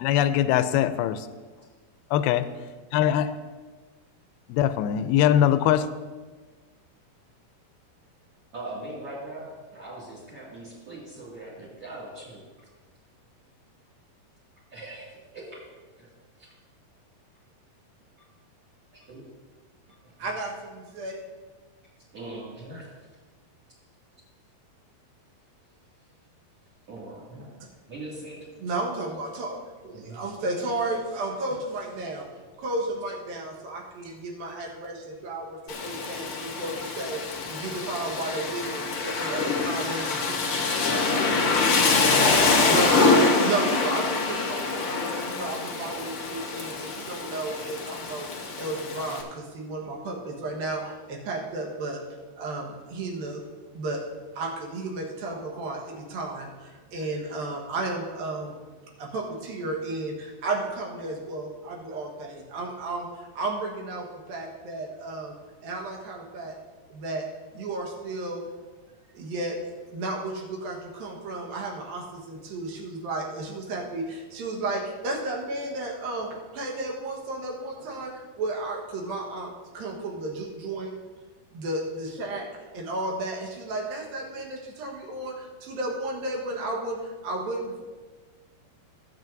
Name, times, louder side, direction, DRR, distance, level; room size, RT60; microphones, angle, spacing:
voice 1, 0.0-1.3 2.1-2.4 2.9-3.3 4.5-5.9, left 11 dB, 85° left, 12 dB, 2.4 m, -22 dB
voice 2, 8.5-12.7 14.7-15.6 16.0-16.1 16.4-16.5 18.9-19.2 22.1-22.9 26.9-27.5 27.9-28.4 29.9-30.2 39.1-39.2 40.8-41.4, right 2 dB, 40° right, -6 dB, 2.9 m, -40 dB
voice 3, 20.2-21.2 27.6-27.7 28.6-32.3 32.6-40.5 42.7-48.3 48.6-52.0 52.4-53.5 53.7-54.0 54.3-58.6 59.0-65.4 65.6-66.6 66.9-67.3 67.5-68.4 69.1-69.6 69.9-80.9 81.5-82.4 82.7-87.8, right 2 dB, 70° right, 0 dB, 3.1 m, -33 dB
Rain, 35.7-49.2, left 3 dB, 70° left, 1.3 m, -25 dB
19.5 x 7.6 x 2.7 m, 1.4 s
omnidirectional pair, 4.5 m